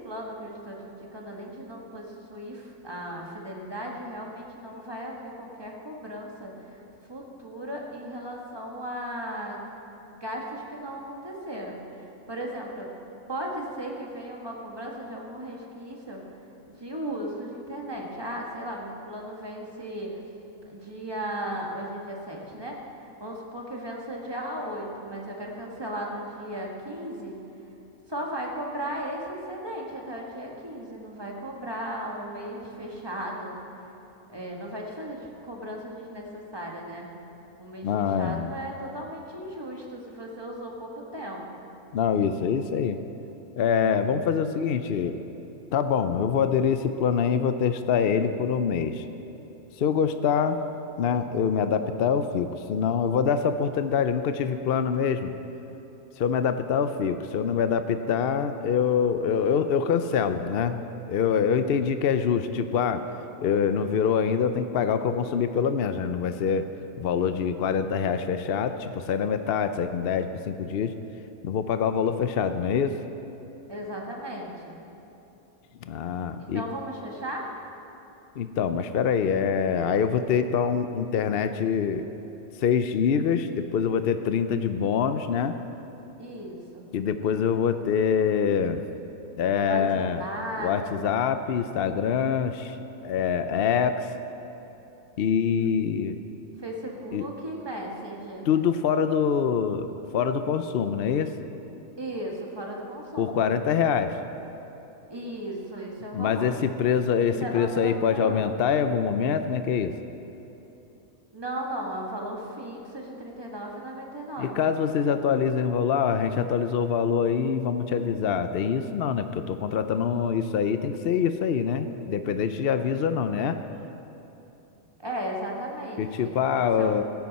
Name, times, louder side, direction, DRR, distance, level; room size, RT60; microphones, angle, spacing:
voice 1, 0.0-6.8 7.0-9.6 10.1-12.9 13.3-16.2 16.7-20.2 20.6-27.4 28.1-33.6 34.3-37.1 37.6-41.6 73.7-74.8 76.4-77.5 86.2-86.9 89.6-91.1 96.6-98.5 102.0-103.5 105.1-106.5 107.2-108.4 111.3-114.7 125.0-127.0, right 1 dB, 15° right, -2 dB, 1.8 m, -36 dB
voice 2, 37.8-38.5 41.9-43.0 43.6-45.2 45.7-49.0 49.8-50.6 51.0-55.3 56.2-60.8 61.1-63.0 63.4-66.7 67.0-70.9 71.4-73.0 75.8-76.6 78.4-82.1 82.6-85.6 86.9-88.8 89.4-90.2 90.6-92.8 93.0-94.1 95.2-96.2 97.1-97.3 98.5-101.3 103.2-104.2 106.1-109.9 114.4-123.6 126.0-127.0, left 7 dB, 60° left, 9 dB, 0.6 m, -25 dB
16.5 x 15.0 x 4.2 m, 2.9 s
omnidirectional pair, 1.5 m